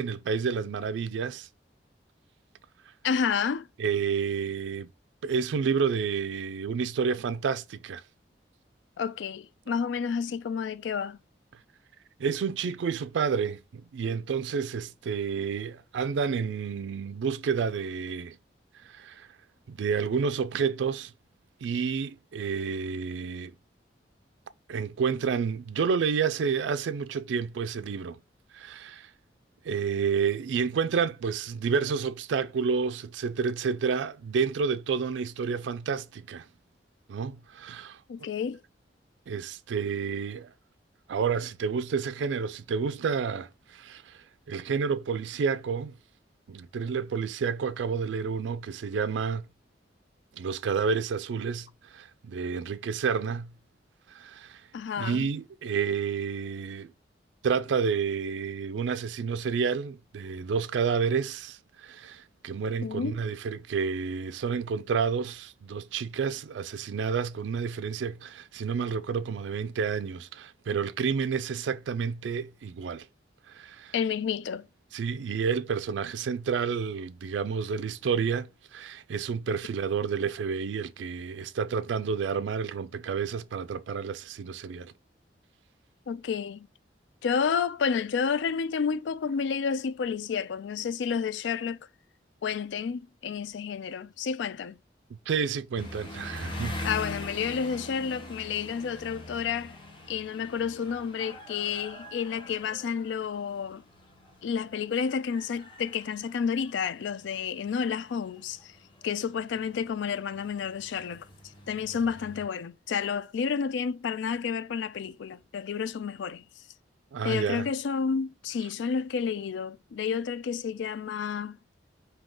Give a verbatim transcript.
en el País de las Maravillas. Ajá. Eh, es un libro de una historia fantástica. Ok. Más o menos así como de qué va. Es un chico y su padre, y entonces este, andan en búsqueda de, de algunos objetos y eh, encuentran, yo lo leí hace, hace mucho tiempo ese libro, eh, y encuentran pues diversos obstáculos, etcétera, etcétera, dentro de toda una historia fantástica, ¿no? Ok. Este, ahora, si te gusta ese género, si te gusta el género policíaco, el thriller policíaco, acabo de leer uno que se llama Los cadáveres azules de Enrique Serna Ajá. y eh, trata de un asesino serial de dos cadáveres que mueren con una Mm. diferencia, que son encontrados dos chicas asesinadas con una diferencia, si no mal recuerdo, como de veinte años, pero el crimen es exactamente igual. El mismito. Sí, y el personaje central, digamos, de la historia es un perfilador del F B I el que está tratando de armar el rompecabezas para atrapar al asesino serial. Ok. Yo, bueno, yo realmente muy pocos me he leído así policíacos. No sé si los de Sherlock cuenten en ese género. Sí cuentan. Sí, sí cuentan. Ah, bueno, me leí los de Sherlock, me leí los de otra autora, y no me acuerdo su nombre, que es la que basan lo, las películas estas que, sa- de que están sacando ahorita, los de Enola Holmes, que es supuestamente como la hermana menor de Sherlock. También son bastante buenos. O sea, los libros no tienen para nada que ver con la película, los libros son mejores. Ah, Pero creo ya. que son, sí, son los que he leído. Leí otra que se llama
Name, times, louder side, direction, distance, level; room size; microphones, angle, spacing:
voice 1, 0.0-1.5 3.8-4.9 5.2-8.0 12.2-18.4 18.8-19.3 19.7-21.1 21.6-23.5 24.7-28.2 28.5-29.1 29.6-36.5 37.1-38.0 39.3-40.5 41.1-46.0 46.5-49.5 50.4-53.5 54.1-54.6 55.0-56.9 57.4-73.1 73.5-73.9 74.9-84.9 95.3-96.8 117.1-117.7, right 6 dB, 90° right, 0.4 m, -30 dB
voice 2, 3.0-3.7 9.0-11.2 38.1-38.6 54.7-55.3 62.8-63.2 73.9-74.7 86.1-86.7 87.2-91.8 92.4-94.8 96.8-99.8 100.1-103.8 104.4-108.7 109.0-111.3 111.7-116.4 117.2-121.6, left 6 dB, 80° left, 0.4 m, -30 dB
sound 1, 95.7-112.5, left 1 dB, 30° left, 1.1 m, -43 dB
3.6 x 2.7 x 3.8 m
head